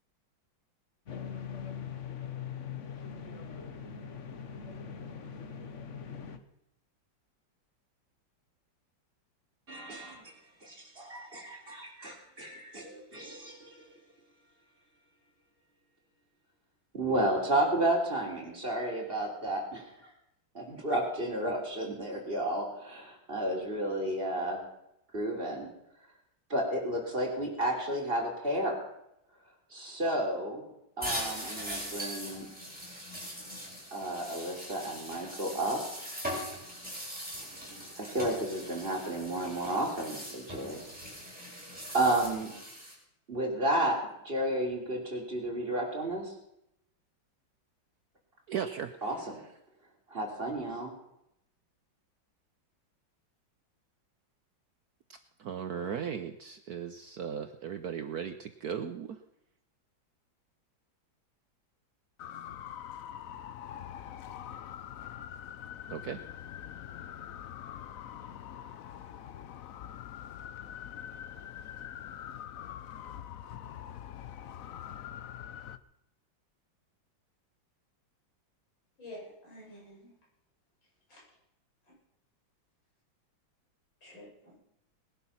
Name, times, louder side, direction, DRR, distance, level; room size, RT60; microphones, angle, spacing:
sound 1, 1.1-6.4, left 7 dB, 45° left, 1.2 m, -41 dB
voice 1, 9.7-13.9 16.9-20.1 20.5-24.6 25.1-25.7 26.5-28.8 29.4-32.5 33.9-35.8 38.0-40.8 41.9-42.5 43.3-46.4 49.0-49.4 50.1-51.0, right 1 dB, 25° right, 0 dB, 3.6 m, -32 dB
sound 2, 31.0-42.9, equal, 5° right, 7.2 m, -41 dB
voice 2, 48.5-48.9 55.1-59.2 65.9-66.2, right 8 dB, 60° right, 9 dB, 1.1 m, -37 dB
sound 3, 62.2-75.8, left 10 dB, 65° left, 0.9 m, -44 dB
voice 3, 79.0-80.1 81.1-81.2 81.9-82.0 84.0-84.6, left 1 dB, 80° left, -5 dB, 8.0 m, -49 dB
20.0 x 11.5 x 5.7 m, 0.81 s
omnidirectional pair, 2.1 m